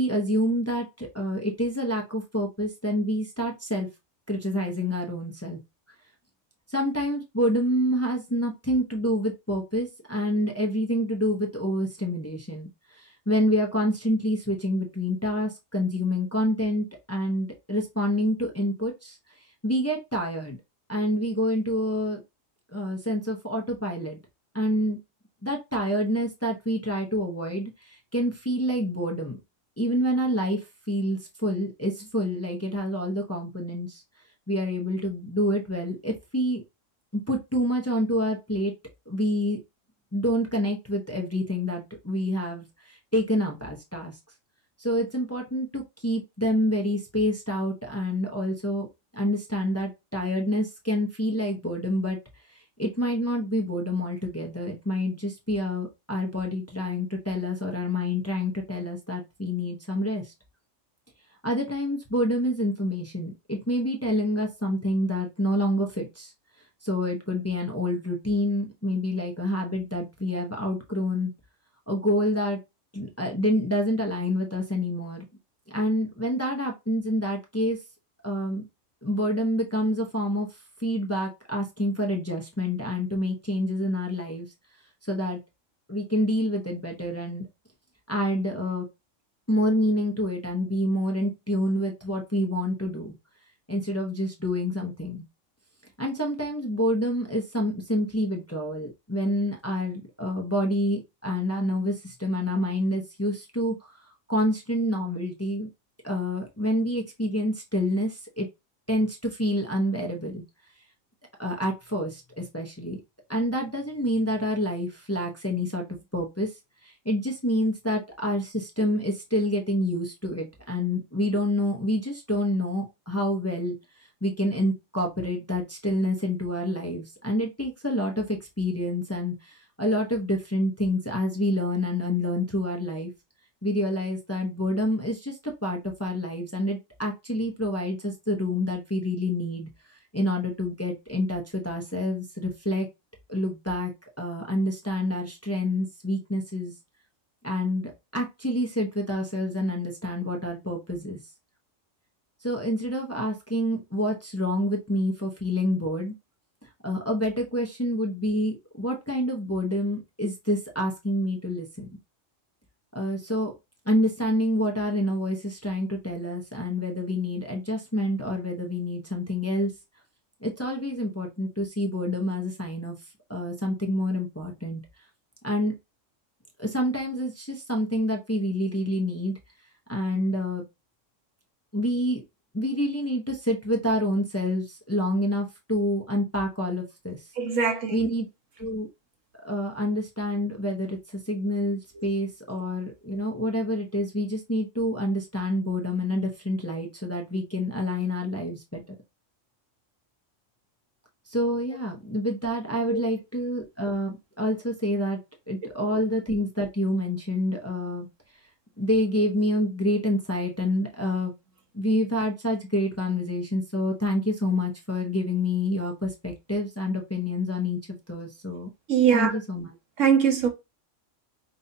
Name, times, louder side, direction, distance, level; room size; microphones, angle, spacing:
voice 1, 0.0-3.9 4.3-5.6 6.7-19.2 19.6-20.6 20.9-22.2 22.7-24.2 24.5-25.0 25.4-29.4 29.8-34.0 34.5-36.6 37.1-38.7 39.1-39.6 40.1-44.2 44.8-48.9 49.1-52.2 52.8-60.3 61.4-66.3 66.8-71.3 71.9-72.6 72.9-75.2 75.7-77.8 78.2-78.6 79.0-80.5 80.8-84.5 85.0-85.4 85.9-87.5 88.1-88.9 89.5-93.1 93.7-95.2 96.0-103.8 104.3-105.7 106.0-108.5 108.9-110.4 111.4-113.0 113.3-115.9 116.1-116.5 116.8-123.8 124.2-133.1 133.6-139.7 140.1-142.9 143.3-143.9 144.2-146.7 147.4-151.2 152.4-156.1 156.8-161.9 162.9-163.5 163.9-169.7 170.4-173.0 173.3-174.8 175.4-175.7 176.6-179.4 179.9-180.6 181.7-182.2 182.5-187.2 187.9-188.3 188.6-188.9 189.4-198.8 201.3-205.2 205.5-208.1 208.8-211.3 211.7-218.7 219.1-219.7, equal, 15° left, 0.7 m, -27 dB
voice 2, 187.4-188.0 202.9-203.0 218.9-219.4 220.0-220.5, right 7 dB, 75° right, 1.3 m, -22 dB
5.5 x 2.6 x 2.7 m
omnidirectional pair, 1.3 m